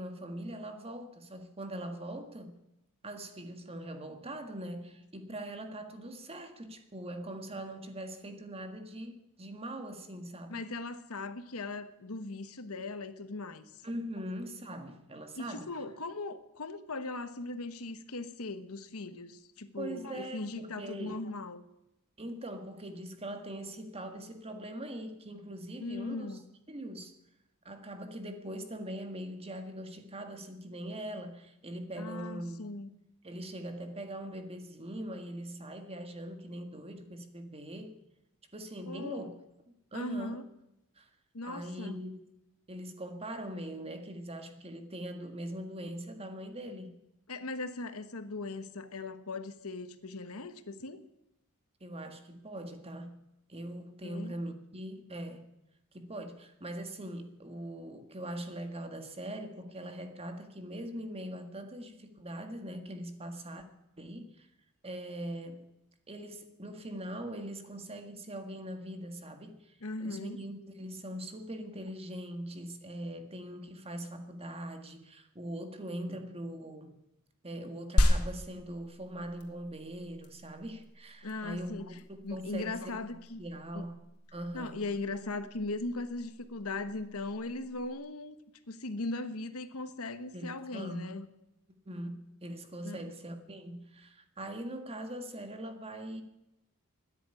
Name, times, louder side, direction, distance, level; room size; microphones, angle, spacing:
voice 1, 0.0-2.6 3.0-10.7 13.8-15.7 19.8-21.2 22.2-26.4 26.7-27.1 27.6-32.6 33.2-38.0 38.5-39.3 39.9-40.5 40.9-41.1 41.4-42.2 42.7-47.0 51.8-53.2 53.5-55.5 55.9-63.7 64.0-64.5 64.8-65.7 66.1-77.0 77.4-84.0 84.3-84.8 90.3-91.2 91.8-96.2, right 1 dB, 25° right, 1.7 m, -42 dB
voice 2, 10.5-13.7 15.3-21.6 25.8-26.4 32.0-32.9 38.9-39.3 39.9-40.4 41.3-42.0 47.3-51.0 54.0-54.4 69.8-70.4 81.2-83.4 83.7-83.9 84.5-88.4 88.7-91.3 92.8-93.1, left 2 dB, 70° left, 1.2 m, -39 dB
sound 1, 78.0-88.0, left 1 dB, 85° left, 2.1 m, -34 dB
13.0 x 10.5 x 9.9 m
head